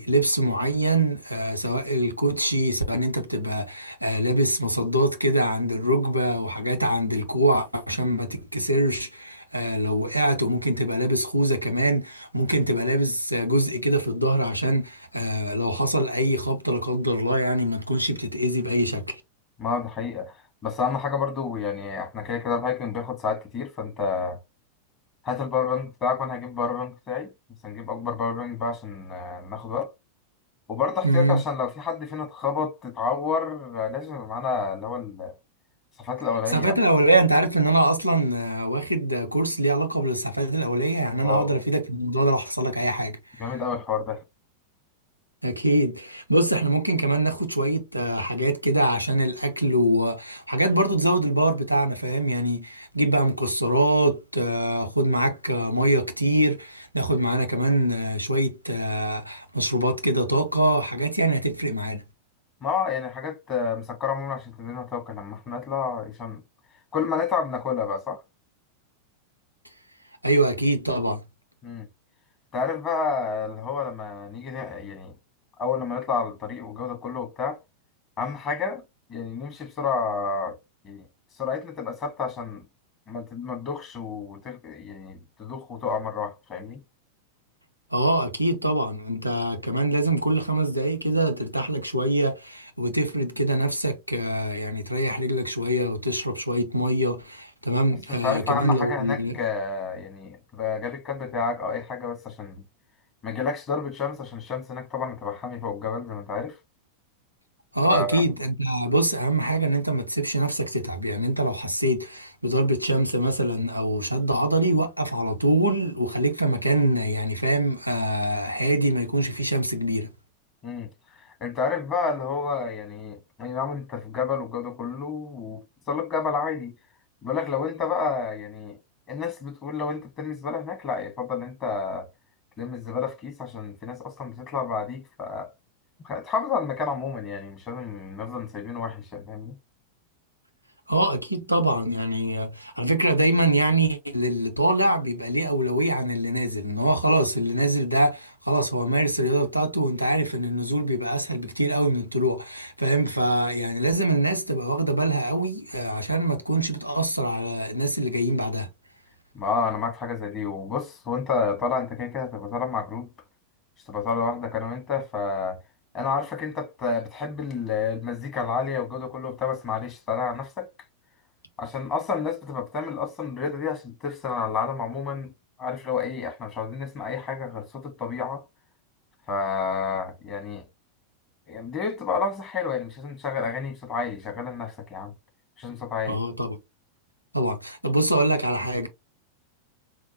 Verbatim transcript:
لبس معين، آه، سواء الكوتشي، سواء ان انت بتبقى آه، لابس مصدات كده عند الركبة وحاجات عند الكوع عشان ما تتكسرش آه، لو وقعت. وممكن تبقى لابس خوذة كمان، ممكن تبقى لابس جزء كده في الظهر عشان آه، لو حصل اي خبطة لا قدر الله يعني ما تكونش بتتأذي بأي شكل. ما ده حقيقة. بس أهم حاجة برضو يعني احنا كده كده الهايكنج بياخد ساعات كتير، فانت هات الباور بانك بتاعك وأنا هجيب الباور بانك بتاعي، بس هنجيب أكبر باور بانك بقى عشان آه، ناخد وقت. وبرضه احتياطي مم. عشان لو في حد فينا اتخبط اتعور، آه، لازم يبقى معانا اللي هو الإسعافات الأولانية. الإسعافات الأولية، أنت عارف إن أنا أصلا آه، واخد كورس ليه علاقة بالإسعافات الأولية، يعني أنا واو، أقدر أفيدك في الموضوع ده لو حصل لك أي حاجة. جامد أوي الحوار ده. أكيد. بص، إحنا ممكن كمان ناخد شوية آه، حاجات كده عشان الأكل، وحاجات برضو تزود الباور بتاعنا، فاهم يعني. جيب بقى مكسرات، آه، خد معاك آه، مية كتير. ناخد معانا كمان آه، شوية آه، مشروبات كده طاقة، حاجات يعني هتفرق معانا. ما هو يعني حاجات آه، مسكرة عموما عشان تدينا طاقة لما احنا نطلع، عشان كل ما نتعب ناكلها بقى، صح؟ أيوة أكيد طبعا. مم. تعرف بقى اللي هو لما نيجي ن- يعني أول لما نطلع على الطريق والجو ده كله وبتاع، أهم حاجة يعني نمشي بسرعة، يعني سرعتنا تبقى ثابتة عشان ما ت- ما تدوخش وت... يعني تدوخ وتقع مرة واحدة، فاهمني؟ اه اكيد طبعا. انت كمان لازم كل خمس دقايق كده ترتاح لك شوية وتفرد كده نفسك، آه، يعني تريح رجلك شوية وتشرب شوية مية. تمام. بس انت آه عارف اهم كمان لو حاجة هناك آه، يعني تبقى جاب الكاب بتاعك او اي حاجة، بس عشان ما يجيلكش ضربة شمس، عشان الشمس هناك طبعا بتبقى حامي فوق الجبل زي ما انت عارف. ف اه اكيد. انت بص، اهم حاجة ان انت ما تسيبش نفسك تتعب، يعني انت لو حسيت بضربة شمس مثلا او شد عضلي وقف على طول وخليك في مكان يعني فاهم آه هادي ما يكونش فيه شمس كبيرة. مم. انت عارف بقى اللي هو يعني اي نعم انت في جبل والجو ده كله وصلك جبل عادي، بيقول لك لو انت بقى يعني الناس بتقول لو انت بترمي زبالة هناك، لا يفضل ان انت تلم الزبالة في كيس، عشان في ناس اصلا بتطلع بعديك، فتحافظ على المكان عموما، يعني مش لازم نفضل سايبينه وحش، يعني فاهمني؟ اه اكيد طبعا. يعني على فكره دايما يعني اللي طالع بيبقى ليه اولويه عن اللي نازل، ان هو خلاص اللي نازل ده خلاص هو مارس الرياضه بتاعته، وانت عارف ان النزول بيبقى اسهل بكتير قوي من الطلوع، فاهم. فيعني لازم الناس تبقى واخده بالها قوي آه، عشان ما تكونش بتاثر على الناس اللي جايين بعدها. ما انا معاك في حاجه زي دي. وبص، وانت طالع انت كده كده هتبقى طالع مع جروب، مش تبقى طالع لوحدك انا وانت. ف انا عارفك انت بت- بتحب ال- المزيكا العاليه والجو ده كله وبتاع، بس معلش تعالى على نفسك، عشان اصلا الناس بتبقى بتعمل اصلا الرياضه دي عشان تفصل عن العالم عموما. عارف لو ايه، احنا مش عاوزين نسمع اي حاجه غير صوت الطبيعه. ف يعني يعني دي بتبقى لحظه حلوه، يعني مش لازم تشغل اغاني بصوت عالي، شغلها لنفسك يا عم، مش لازم صوت عالي. اه طبعا. طبعا. طب بص اقول لك على حاجه.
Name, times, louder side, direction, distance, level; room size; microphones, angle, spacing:
voice 1, 0.0-19.2 31.0-31.4 36.5-43.4 45.4-62.0 70.2-71.2 87.9-99.4 107.7-120.1 140.9-158.7 186.1-186.6 187.3-188.9, right 1 dB, 90° right, 0.7 m, -24 dB
voice 2, 19.6-20.4 20.6-24.4 25.2-27.3 27.6-29.9 30.7-35.3 36.0-36.8 41.2-41.5 43.4-44.2 62.6-66.4 66.9-68.2 71.6-71.9 72.5-75.1 75.6-77.6 78.2-78.8 79.1-80.6 80.8-81.1 81.4-82.6 83.1-86.8 98.1-102.6 103.2-106.5 107.8-108.2 120.6-120.9 121.4-126.7 127.2-128.8 129.1-132.1 132.6-135.5 136.0-139.5 159.3-163.1 163.9-165.6 165.9-170.7 171.6-175.3 175.6-178.4 179.3-180.6 181.5-185.1 185.6-186.2, left 5 dB, 30° left, 1.1 m, -29 dB
4.5 x 2.1 x 2.7 m
figure-of-eight pair, 90°, 0 cm